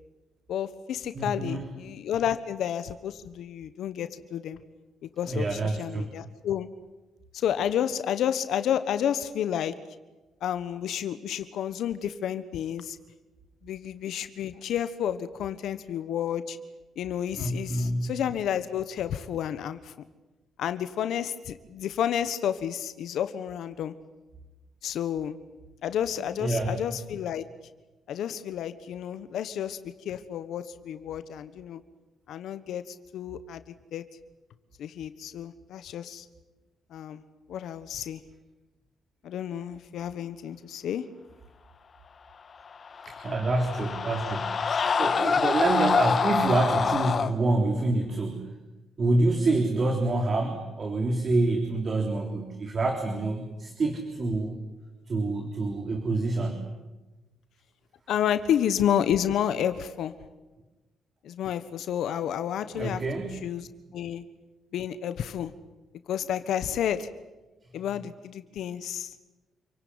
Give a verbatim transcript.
But physically, you, other things that you're supposed to do, you don't get to do them because of Yeah, social that's true. media. So so I just I just I just I just feel like um we should we should consume different things. We, we should be careful of the content we watch. You know, it's, it's social media is both helpful and harmful. And the funnest the funnest stuff is is often random. So I just I just I Yeah. just feel like I just feel like, you know, let's just be careful of what we watch, and you know, and not get too addicted to it. So that's just um what I would say. I don't know if you have anything to say. Uh, that's true. That's true. So, but let me just ask: if you had to choose one between the two, would you say it does more harm, or would you say it does more good? If you had to, you know, stick to to to a position. Um, I think it's more it's more helpful. It's more helpful. So I, will- I will actually have to Okay. choose being being helpful because, like I said about the three things.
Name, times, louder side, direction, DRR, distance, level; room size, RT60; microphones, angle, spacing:
voice 1, 0.5-4.6 5.0-6.7 7.3-9.7 10.4-13.0 13.6-16.6 17.0-19.9 20.6-23.9 24.8-25.4 25.8-27.4 28.1-31.8 32.3-33.6 33.9-34.0 34.8-36.3 36.9-37.2 37.5-38.2 39.2-41.0 58.1-60.1 61.2-63.0 63.4-64.2 64.7-65.5 66.1-67.1 67.7-69.1, left 9 dB, 75° left, 12 dB, 1.3 m, -30 dB
voice 2, 1.2-1.7 5.3-6.1 17.3-18.1 26.4-26.7 42.9-44.5 44.9-48.5 49.0-54.6 55.1-56.7 62.7-63.5, right 2 dB, 40° right, 4 dB, 3.5 m, -27 dB
sound 1, 42.8-47.3, left 5 dB, 45° left, 1.7 m, -26 dB
28.5 x 18.0 x 9.8 m, 1.1 s
cardioid pair, 90°, 0 cm